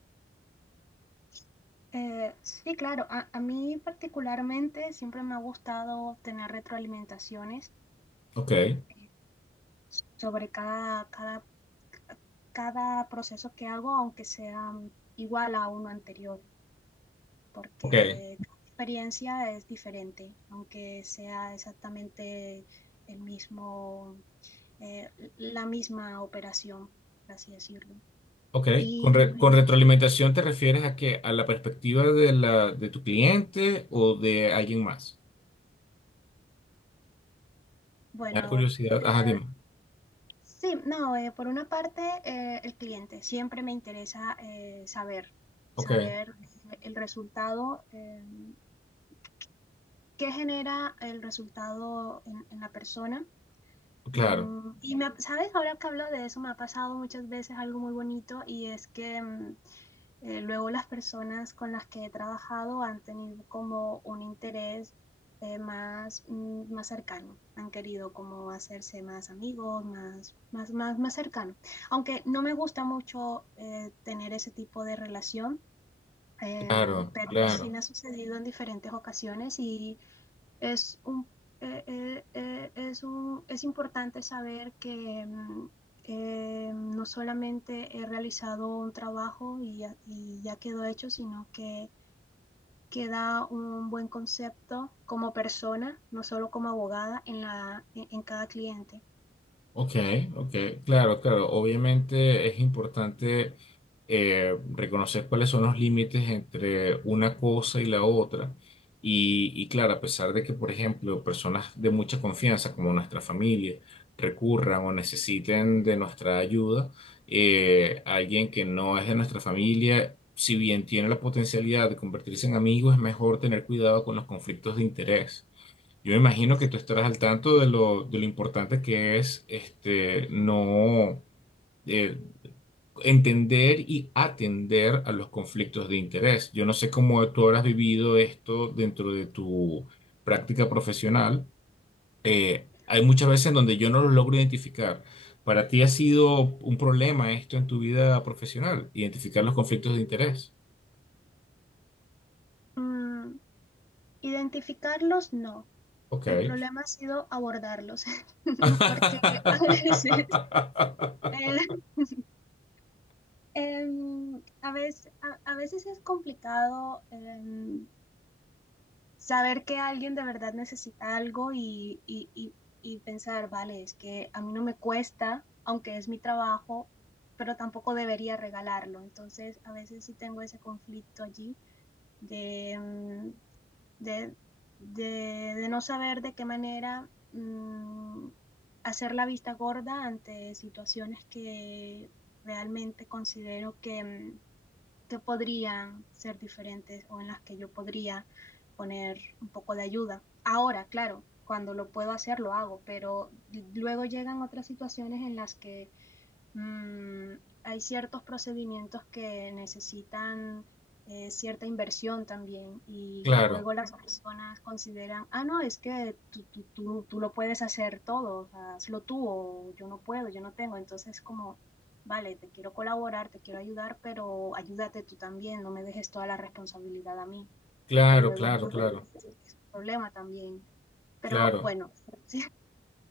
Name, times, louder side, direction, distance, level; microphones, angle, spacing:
voice 1, 1.9-7.7 9.9-11.4 12.5-14.9 15.2-16.4 17.5-18.4 18.8-22.8 23.1-26.9 27.3-28.0 28.8-29.6 38.1-38.7 39.0-39.4 40.6-45.3 45.8-48.5 50.2-53.3 54.1-59.9 60.2-64.9 65.4-75.6 76.4-80.2 80.6-81.3 81.6-85.7 86.0-91.9 92.9-99.0 126.9-127.2 152.8-153.4 154.2-155.6 156.3-160.3 161.3-162.2 163.5-167.9 169.2-172.5 172.8-176.8 177.4-181.5 182.2-183.4 184.0-184.3 184.8-187.1 187.3-188.3 188.8-192.1 192.4-194.4 195.1-201.2 201.5-206.1 206.5-210.6 211.1-221.5 222.1-227.6 228.1-229.3 229.7-230.6 231.2-232.5, left 1 dB, 15° left, 4.7 m, -36 dB
voice 2, 8.4-8.8 17.8-18.2 28.5-35.1 38.3-39.5 45.8-46.1 54.1-54.5 76.7-77.7 99.8-103.6 104.1-108.5 109.0-113.8 114.2-125.4 126.0-131.2 131.9-132.3 133.0-139.9 140.3-141.5 142.2-150.5 156.1-156.5 158.6-161.4 213.2-213.6 227.9-229.0 231.3-231.7, left 2 dB, 30° left, 0.7 m, -25 dB
head